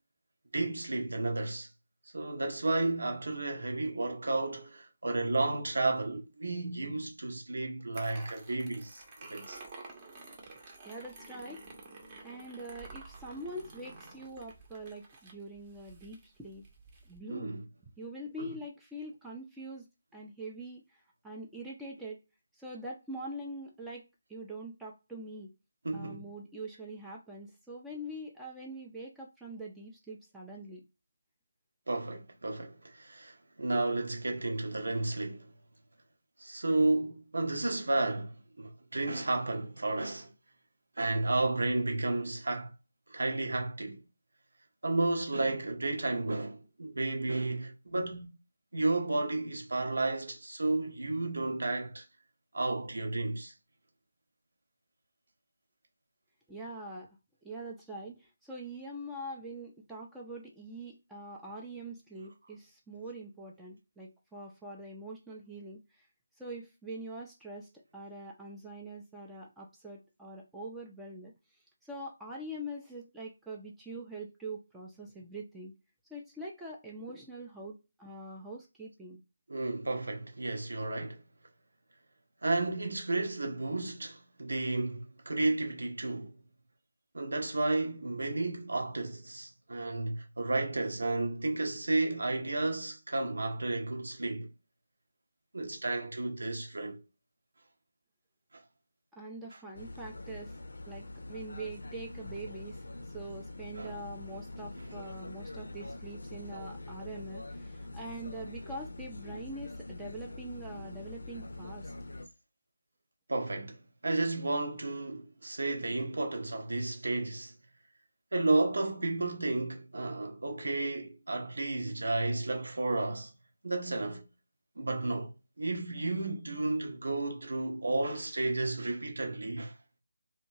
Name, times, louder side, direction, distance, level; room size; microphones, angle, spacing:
voice 1, 0.5-1.7 2.1-9.0 9.3-9.6 17.3-17.6 18.4-18.5 25.8-26.2 31.9-35.5 36.4-40.3 41.0-42.7 43.1-44.0 44.8-48.3 48.7-52.0 52.5-53.5 79.5-81.2 82.4-86.4 87.1-94.5 95.5-97.0 103.8-104.0 113.3-117.5 118.3-123.3 123.6-124.3 124.8-129.8, right 2 dB, 70° right, 0.8 m, -32 dB
sound 1, 7.9-17.2, right 3 dB, 25° right, 0.7 m, -50 dB
voice 2, 10.8-11.6 12.2-16.6 17.1-17.5 18.0-19.9 20.1-22.2 22.5-24.0 24.3-25.5 25.9-30.8 56.5-57.1 57.4-66.1 66.4-71.3 71.8-75.7 76.1-79.2 99.1-100.6 100.9-111.9, right 1 dB, 5° right, 0.4 m, -44 dB
sound 2, 99.7-112.3, left 2 dB, 70° left, 0.5 m, -44 dB
2.8 x 2.2 x 2.6 m
figure-of-eight pair, 155°, 0 cm